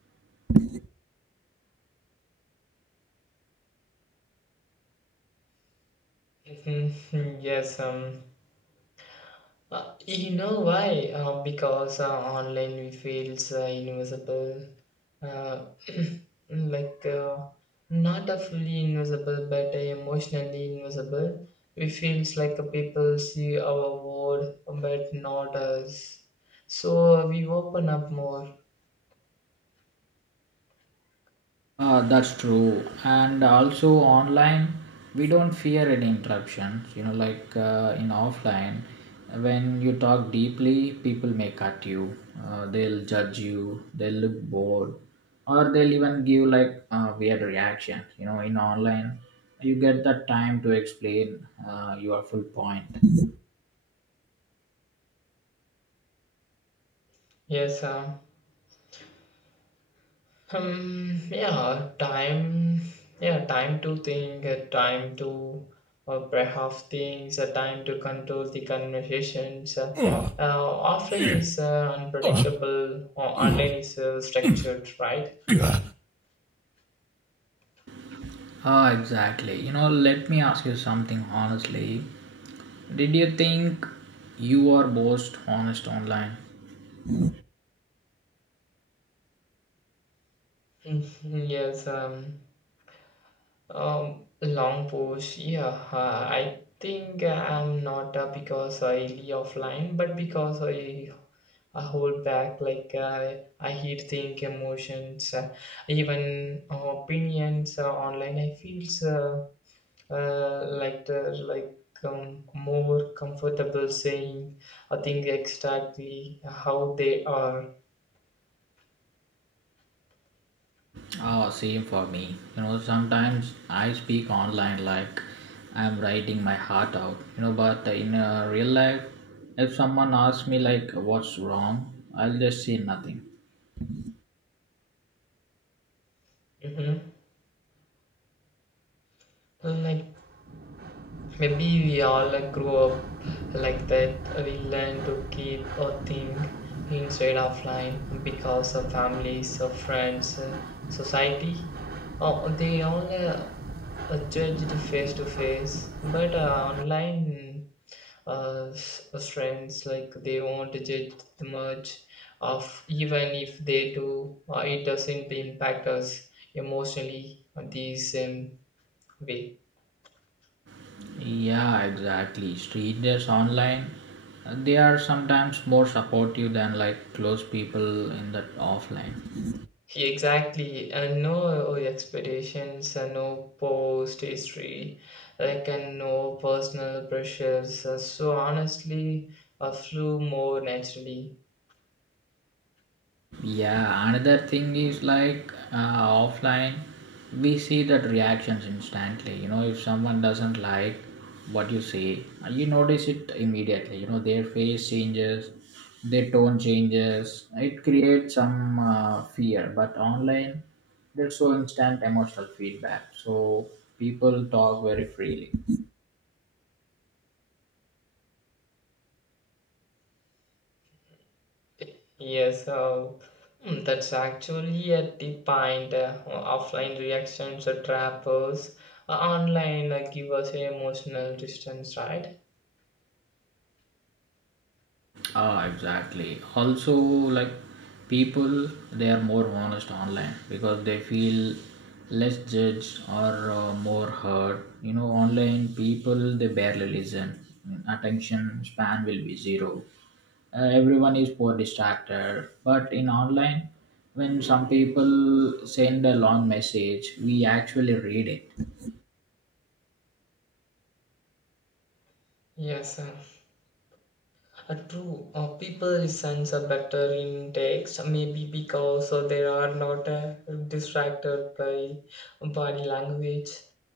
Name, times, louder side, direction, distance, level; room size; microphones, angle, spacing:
voice 1, 0.5-0.8 31.8-45.0 45.5-49.2 49.6-53.3 77.9-87.4 121.0-133.3 133.8-134.1 170.7-179.7 193.3-210.6 211.1-213.7 214.0-215.8 235.2-249.8 250.5-253.7 254.2-258.9, right 4 dB, 90° right, 0.7 m, -25 dB
voice 2, 6.5-8.2 9.0-9.4 9.7-14.7 15.2-16.2 16.5-17.4 17.9-21.4 21.8-26.2 26.7-28.5 57.5-58.2 58.9-59.2 60.5-65.6 66.1-75.3 90.8-92.3 92.9-93.0 93.7-101.2 101.7-109.4 110.1-111.7 112.0-117.7 136.6-137.1 139.6-140.1 141.3-146.5 146.9-151.7 152.2-153.5 154.1-157.6 157.9-168.5 169.2-169.5 179.9-189.3 189.6-191.3 222.2-223.3 223.6-232.3 262.6-263.3 264.5-273.6, left 1 dB, 35° left, 3.2 m, -29 dB
sound 1, 70.0-70.3 71.1-71.4 72.2-72.5 73.4-73.7 74.4-74.7 75.5-75.9, right 1 dB, 10° right, 1.2 m, -23 dB
sound 2, 140.1-156.8, right 3 dB, 55° right, 0.8 m, -37 dB
19.5 x 13.5 x 3.4 m
head